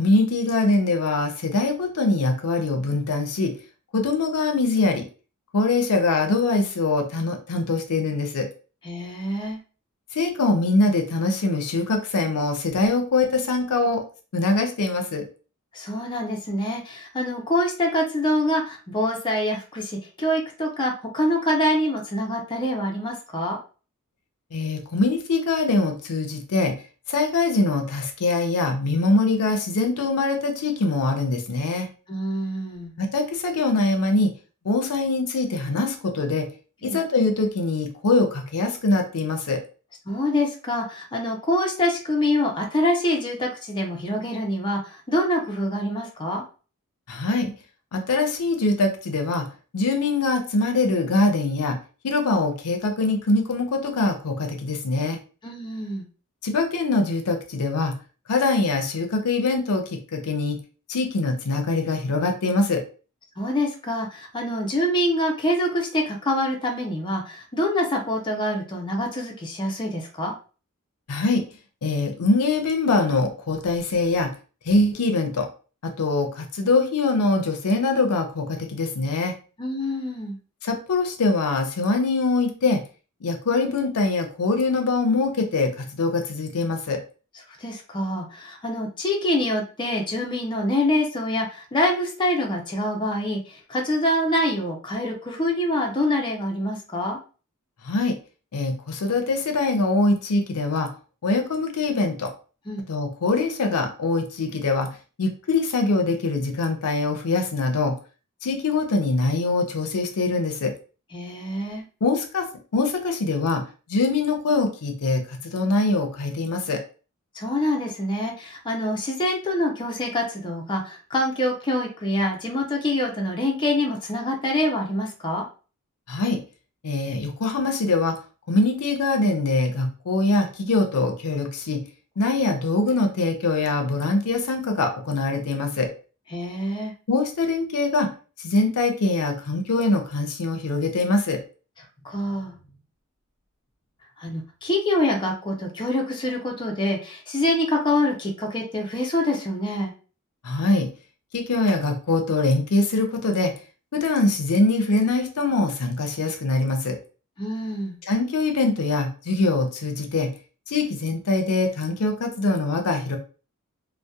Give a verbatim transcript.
コミュニティガーデンでは世代ごとに役割を分担し、子どもが水やり、高齢者がアドバイスをたの担当しているんです。へえ。成果をみんなで楽しむ収穫祭も世代を超えた参加を促しています。そうなんですね。あの、こうした活動が防災や福祉、教育とか他の課題にもつながった例はありますか？えーコミュニティガーデンを通じて災害時の助け合いや見守りが自然と生まれた地域もあるんですね。うーん。畑作業の合間に防災について話すことで、いざという時に声をかけやすくなっています。そうですか。あの、こうした仕組みを新しい住宅地でも広げるには、どんな工夫がありますか？はい。新しい住宅地では、住民が集まれるガーデンや広場を計画に組み込むことが効果的ですね。うん。千葉県の住宅地では、花壇や収穫イベントをきっかけに地域のつながりが広がっています。そうですか。あの、住民が継続して関わるためには、どんなサポートがあると長続きしやすいですか？はい。えー運営メンバーの交代制や定期イベント、あと活動費用の助成などが効果的ですね。うーん。札幌市では世話人を置いて、役割分担や交流の場を設けて活動が続いています。そうですか。あの、地域によって住民の年齢層やライフスタイルが違う場合、活動内容を変える工夫にはどんな例がありますか？はい。えー子育て世代が多い地域では、親子向けイベント、うん。あと高齢者が多い地域では、ゆっくり作業できる時間帯を増やすなど、地域ごとに内容を調整しているんです。へえ。大阪大阪市では、住民の声を聞いて活動内容を変えています。そうなんですね。あの、自然との共生活動が環境教育や地元企業との連携にもつながった例はありますか？はい。えー横浜市では、コミュニティガーデンで学校や企業と協力し、苗や道具の提供やボランティア参加が行われています。へえ。こうした連携が自然体験や環境への関心を広げています。か。あの、企業や学校と協力することで自然に関わるきっかけって増えそうですよね。はい。企業や学校と連携することで、普段自然に触れない人も参加しやすくなります。うん。環境イベントや授業を通じて、地域全体で環境活動の輪が広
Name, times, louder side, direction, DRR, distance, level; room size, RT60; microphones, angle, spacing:
voice 1, 0.0-3.5 3.9-5.0 5.5-8.5 10.1-14.0 14.3-15.2 24.5-26.7 27.1-31.9 33.0-34.3 34.6-36.5 36.8-39.6 47.1-47.5 47.9-49.5 49.7-51.8 52.0-55.2 56.4-57.9 58.3-60.6 60.9-62.8 71.1-71.4 71.8-74.3 74.7-75.5 75.8-79.3 80.6-82.8 83.2-87.0 97.8-98.2 98.5-100.9 101.2-102.3 102.9-104.9 105.2-107.9 108.4-110.7 112.0-112.5 112.7-113.6 113.9-116.8 126.1-126.4 126.8-128.2 128.5-131.8 132.2-136.0 137.1-138.1 138.4-141.4 150.4-150.9 151.3-153.5 153.9-157.0 158.1-160.3 160.7-163.2, left 3 dB, 90° left, 5 dB, 0.5 m, -23 dB
voice 2, 8.8-9.6 15.7-23.6 32.1-32.9 36.8-37.0 40.1-46.4 55.4-56.1 63.4-70.3 79.6-80.4 87.6-97.2 102.7-102.8 111.1-111.8 117.3-125.5 136.3-136.9 142.0-142.6 144.2-149.9 157.4-158.0, left 1 dB, 20° left, 0 dB, 0.4 m, -25 dB
2.7 x 2.0 x 2.2 m, 0.36 s
head